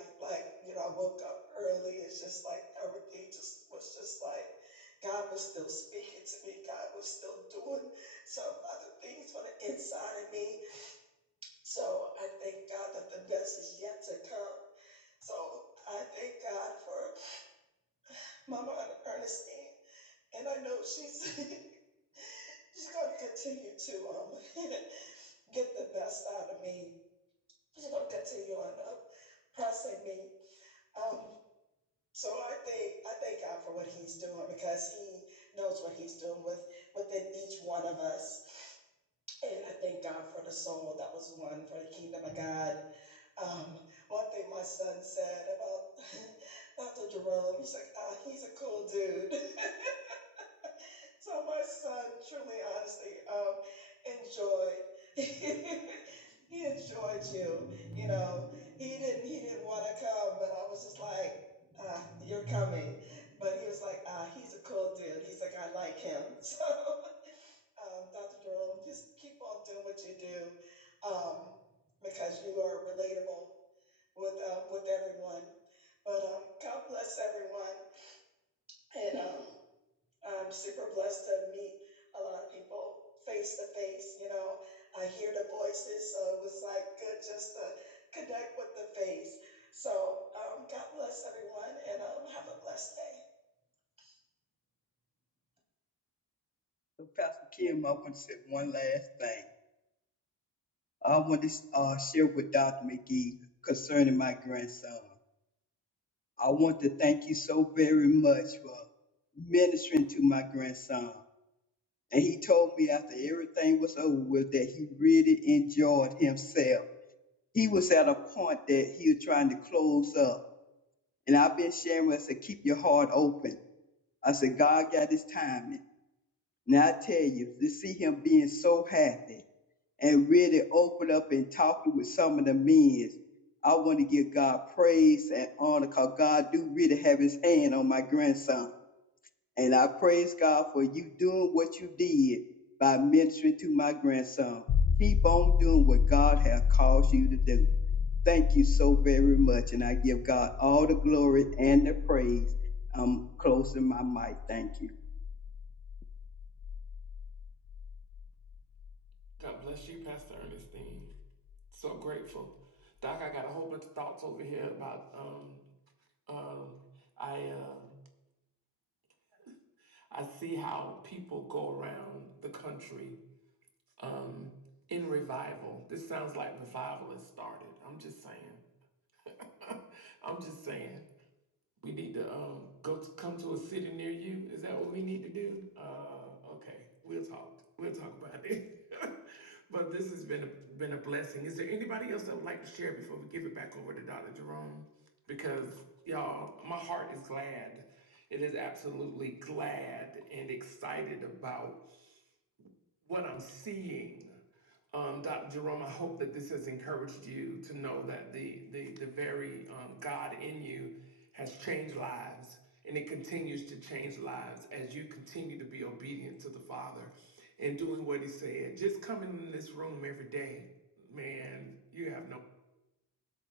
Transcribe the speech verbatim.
like, you know, I woke up early. It's just like everything just was just like, God was still speaking to me. God was still doing some other things on the inside of me. So I thank God that the best is yet to come. So I thank God for Mama Ernestine. And I know she's she's going to continue to um, get the best out of me. She's going to continue on uh, pressing me. Um, so I think I thank God for what he's doing, because he knows what he's doing with within each one of us. And I thank God for the soul that was won for the kingdom of God. Um, one thing my son said about Doctor Jerome, he's like, ah, he's a cool dude. So my son truly, honestly, um, enjoyed. He enjoyed you. You know, he didn't. He didn't want to come, but I was just like, ah, you're coming. But he was like, ah, he's a cool dude. He's like, I like him. So, um, Doctor Jerome, just keep on doing what you do, um, because you are relatable with uh, with everyone. But um, God bless everyone, and um, I'm super blessed to meet a lot of people face to face. You know, I hear the voices, so it was like good just to connect with the face. So um, God bless everyone, and um, have a blessed day. So Pastor Kim, I want to say one last thing. I want to uh, share with Doctor McGee concerning my grandson. I want to thank you so very much for ministering to my grandson. And he told me after everything was over with that he really enjoyed himself. He was at a point that he was trying to close up. And I've been sharing with him, I said, keep your heart open. I said, God got his timing. Now I tell you, to see him being so happy and really open up and talking with some of the men, I want to give God praise and honor, because God do really have his hand on my grandson. And I praise God for you doing what you did by ministering to my grandson. Keep on doing what God has called you to do. Thank you so very much. And I give God all the glory and the praise. I'm closing my mic. Thank you. God bless you, Pastor Ernestine. So grateful. Doc, I got a whole bunch of thoughts over here about, um, um, I, uh, I see how people go around the country um, in revival. This sounds like revival has started. I'm just saying. I'm just saying. We need to um, go to, come to a city near you. Is that what we need to do? Uh, okay, we'll talk. We'll talk about it. But this has been a, been a blessing. Is there anybody else that would like to share before we give it back over to Doctor Jerome? Because, y'all, my heart is glad. It is absolutely glad and excited about what I'm seeing. Um, Doctor Jerome, I hope that this has encouraged you to know that the, the, the very um, God in you has changed lives, and it continues to change lives as you continue to be obedient to the Father and doing what he said. Just coming in this room every day, man, you have no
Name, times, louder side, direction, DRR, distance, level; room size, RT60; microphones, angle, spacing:
voice 1, 0.0-11.0 11.6-17.4 18.0-21.6 22.1-26.9 27.7-31.3 32.1-38.8 39.4-50.4 50.8-61.3 61.7-71.5 72.0-73.5 74.1-78.2 78.9-79.6 80.2-82.9 83.2-93.2 94.0-94.2, equal, 15° right, -3 dB, 3.3 m, -40 dB
voice 2, 97.6-99.4 101.0-103.4 103.6-105.0 106.4-108.8 109.4-111.2 112.1-116.8 117.5-120.4 121.3-123.6 124.2-125.8 126.7-129.4 130.0-133.1 133.6-138.7 139.6-142.4 142.8-144.6 145.0-147.7 148.3-152.5 152.9-154.9, left 3 dB, 20° left, 11 dB, 0.7 m, -27 dB
sound 1, 144.7-158.2 160.9-161.0, left 6 dB, 65° left, 0.7 m, -28 dB
voice 3, 159.4-161.1 161.7-162.5 162.8-165.6 166.3-166.8 167.2-167.9 169.4-169.6 169.8-173.2 174.0-174.6 174.9-178.6 179.3-179.4 179.6-181.0 181.8-187.5 187.8-188.6 188.9-194.8 195.3-202.2 203.1-204.4 204.7-212.6 212.8-220.6 221.0-222.4, right 3 dB, 55° right, 4 dB, 2.1 m, -40 dB
23.5 x 8.6 x 2.3 m, 0.95 s
cardioid pair, 60°, 44 cm